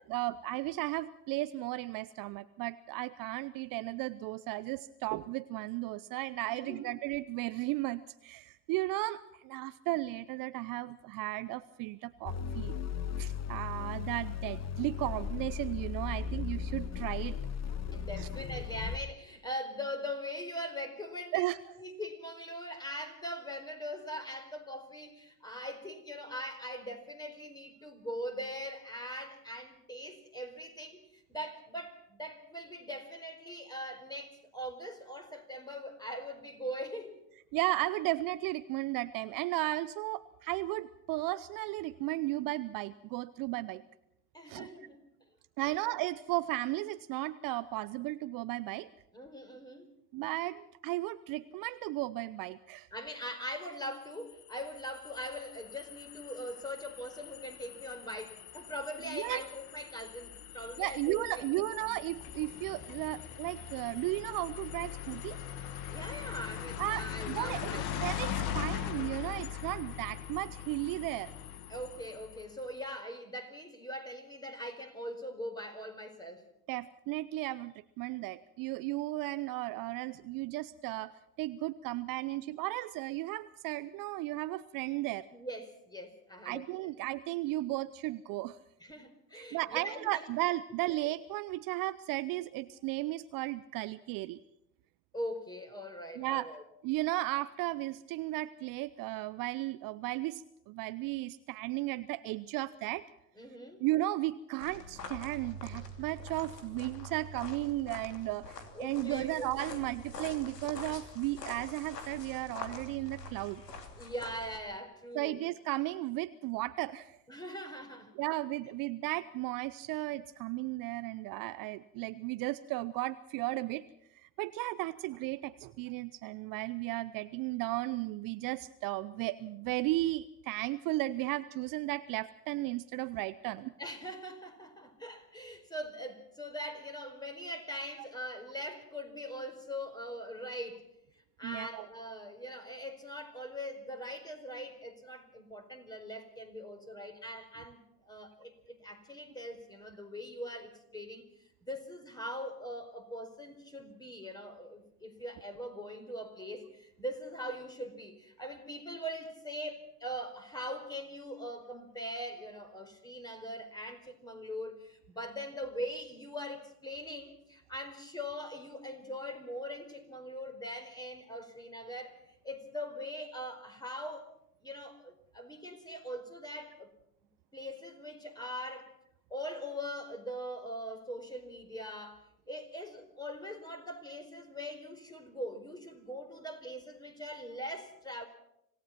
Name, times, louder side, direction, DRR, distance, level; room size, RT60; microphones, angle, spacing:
voice 1, 0.0-12.8 13.2-17.4 18.2-18.3 21.3-21.6 37.5-43.8 44.5-44.7 45.6-48.9 50.1-52.9 59.1-59.4 60.8-65.4 66.8-71.3 76.7-81.1 81.4-85.3 86.5-88.6 89.3-94.4 96.2-96.5 96.8-103.0 103.8-113.6 115.2-117.2 118.2-123.8 124.1-133.7 141.4-141.9, right 18 dB, 45° right, 14 dB, 0.7 m, -35 dB
voice 2, 6.5-6.9 17.9-21.5 21.8-37.2 44.3-45.0 45.6-45.8 49.1-49.9 52.9-61.6 65.9-67.9 71.7-76.4 85.3-86.9 88.8-90.3 95.1-96.6 103.4-103.8 108.7-109.8 114.0-115.4 117.3-118.1 133.8-140.9 141.4-151.2 151.6-174.3 174.6-176.9 177.5-178.9 179.3-188.2, equal, 10° left, 7 dB, 4.8 m, -41 dB
sound 1, 12.2-19.0, left 7 dB, 35° left, 2.1 m, -36 dB
sound 2, 54.1-72.6, left 9 dB, 50° left, 2.1 m, -41 dB
sound 3, 104.6-114.6, left 2 dB, 90° left, 3.0 m, -45 dB
26.5 x 17.5 x 5.9 m, 0.79 s
hypercardioid pair, 80°, 47 cm